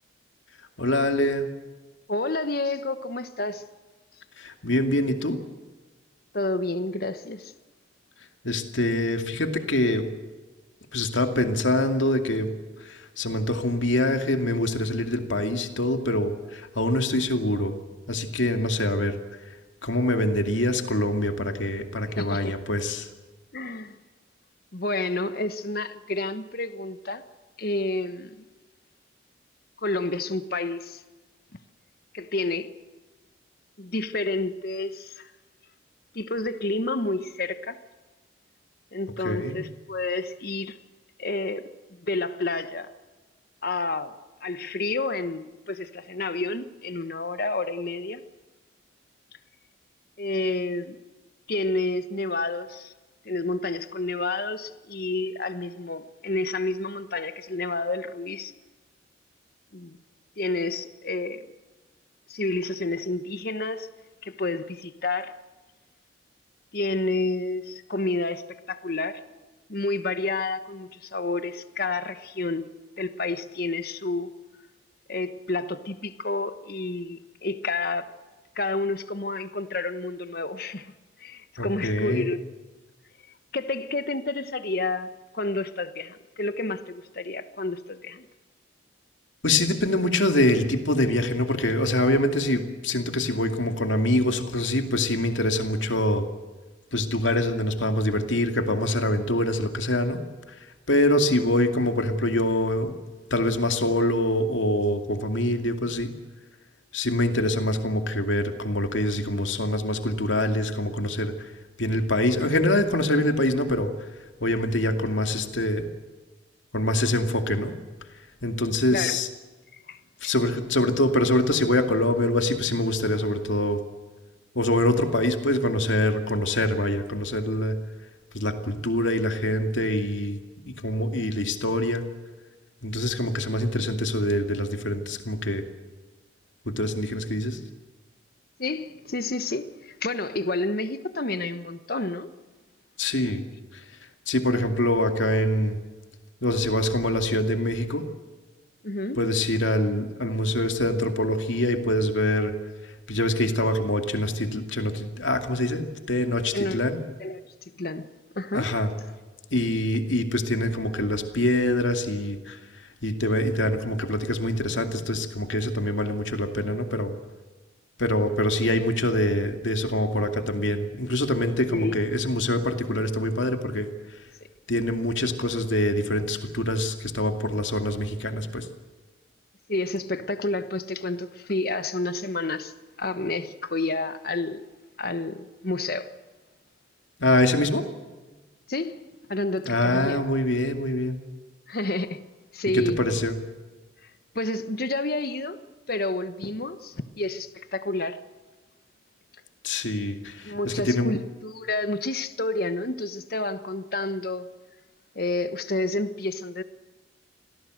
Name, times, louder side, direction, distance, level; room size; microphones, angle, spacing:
voice 1, 0.8-1.5 4.4-5.4 8.4-10.0 10.9-12.5 12.8-17.7 18.1-19.2 19.8-23.1 39.2-39.6 81.6-82.3 89.4-96.3 96.9-100.2 100.5-100.6 100.9-102.9 103.3-106.1 106.9-111.5 111.8-113.9 114.4-115.9 116.7-117.7 118.4-119.3 120.2-123.8 124.5-127.8 128.3-130.4 130.8-132.0 132.8-135.7 136.7-137.6 143.0-143.4 143.7-143.8 144.3-145.8 146.4-148.0 149.2-152.5 153.1-157.0 158.5-158.9 159.5-162.6 163.0-167.1 168.0-173.9 174.7-178.7 187.2-187.8 189.7-191.2 192.7-193.3 199.6-201.1, left 1 dB, 85° left, 2.4 m, -25 dB
voice 2, 2.1-3.6 6.3-7.5 22.1-22.5 23.5-24.0 24.7-27.2 27.6-28.4 29.8-31.0 32.1-32.7 33.8-35.3 36.1-37.8 38.9-40.8 41.2-41.7 42.0-42.9 43.6-44.1 44.4-48.2 50.2-51.0 51.5-52.9 53.2-58.5 59.7-60.0 60.4-61.4 62.3-63.9 64.2-65.4 66.7-69.2 69.7-72.7 73.0-74.3 75.1-78.1 78.6-80.9 81.2-82.4 83.5-85.1 85.3-88.2 118.9-119.2 119.7-120.3 138.6-142.3 148.8-149.2 156.5-156.8 157.2-157.4 157.8-158.7 171.7-172.0 179.7-182.7 183.0-184.6 185.0-186.1 188.7-189.0 189.3-190.2 191.7-192.2 192.5-193.2 194.3-195.6 195.9-198.2 200.4-204.5 205.1-206.6, left 2 dB, 50° left, 1.2 m, -29 dB
26.0 x 17.5 x 7.9 m
head